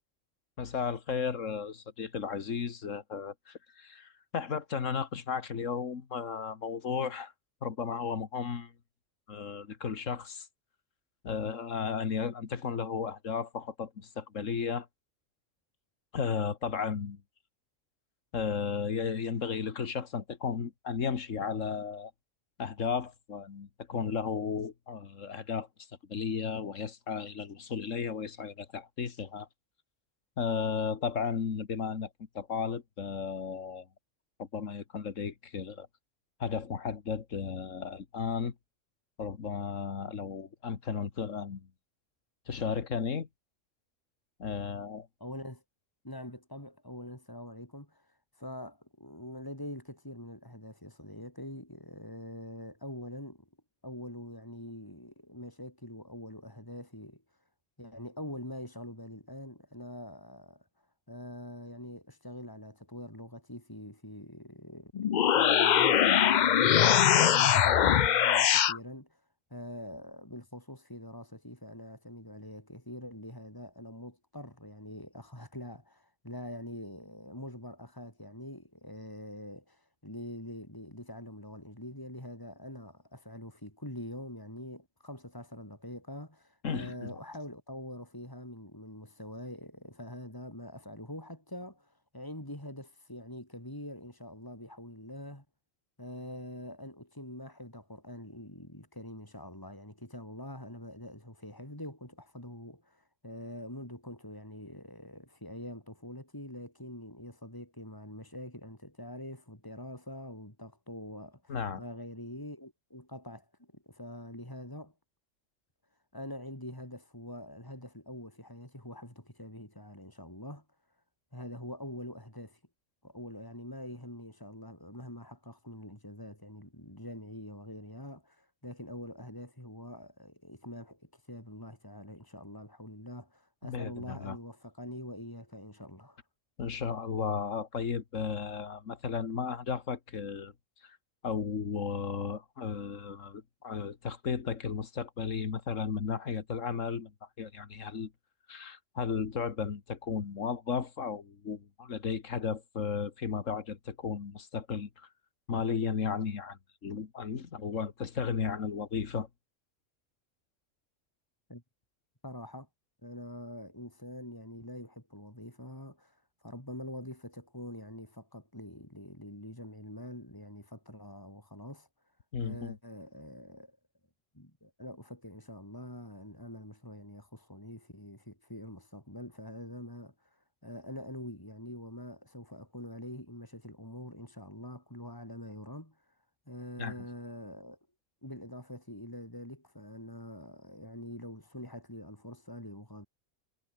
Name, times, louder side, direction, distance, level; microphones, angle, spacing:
voice 1, 0.6-7.3 7.6-8.7 9.3-10.5 11.2-14.9 16.1-17.2 18.3-22.1 22.6-25.7 26.1-29.5 30.4-32.1 32.4-33.9 34.4-35.9 36.4-38.5 39.2-41.7 42.5-43.3 44.4-45.1 86.6-87.1 111.5-111.8 133.6-134.4 136.6-140.5 140.8-141.0 141.2-147.1 147.4-148.1 148.5-155.1 155.5-159.3 172.3-172.8 186.8-186.9, left 6 dB, 85° left, 1.9 m, -34 dB
voice 2, 45.2-45.6 46.0-53.5 53.8-57.2 57.8-95.4 96.0-114.9 116.1-120.6 121.3-122.6 123.0-136.2 161.5-161.6 162.2-162.7 163.0-171.9 172.4-173.8 174.3-186.1 186.5-187.8 188.2-193.1, left 1 dB, 15° left, 5.1 m, -44 dB
sound 1, 65.0-68.8, left 9 dB, 55° left, 0.5 m, -22 dB
omnidirectional pair, 1.3 m